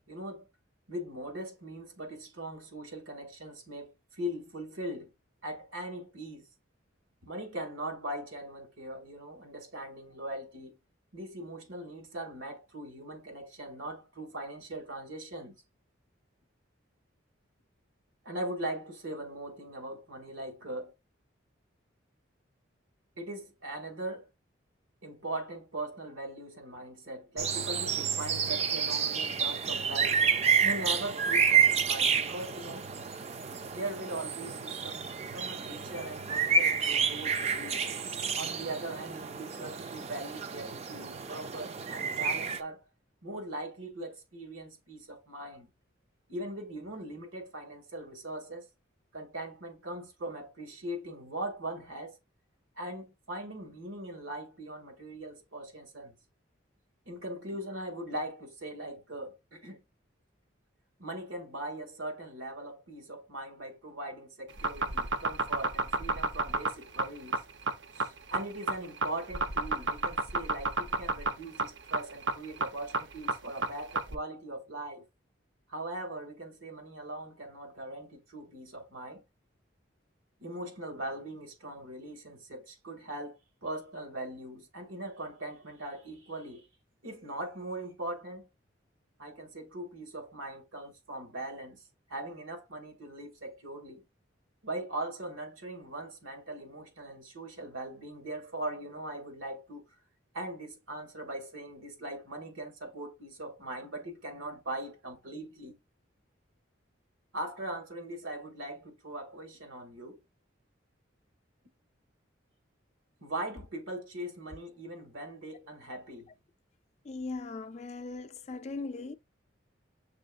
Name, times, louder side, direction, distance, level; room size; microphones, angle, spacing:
voice 1, 0.1-0.5 0.9-5.1 5.4-6.5 7.2-10.8 11.1-15.6 18.2-20.9 23.2-24.3 25.0-30.2 30.6-33.0 33.7-37.9 38.4-42.9 43.2-45.7 46.3-48.7 49.1-52.2 52.8-56.2 57.1-59.8 61.0-67.4 67.9-75.0 75.7-79.2 80.4-86.7 87.0-88.5 89.2-91.8 92.1-94.0 94.6-99.9 100.3-105.8 107.3-110.2 113.2-116.3, right 1 dB, 85° right, 1.8 m, -40 dB
sound 1, 27.4-42.6, right 6 dB, 30° right, 0.4 m, -29 dB
sound 2, 64.5-74.1, right 3 dB, 65° right, 0.7 m, -30 dB
voice 2, 117.1-119.1, left 3 dB, 35° left, 0.4 m, -39 dB
6.2 x 3.5 x 2.4 m
head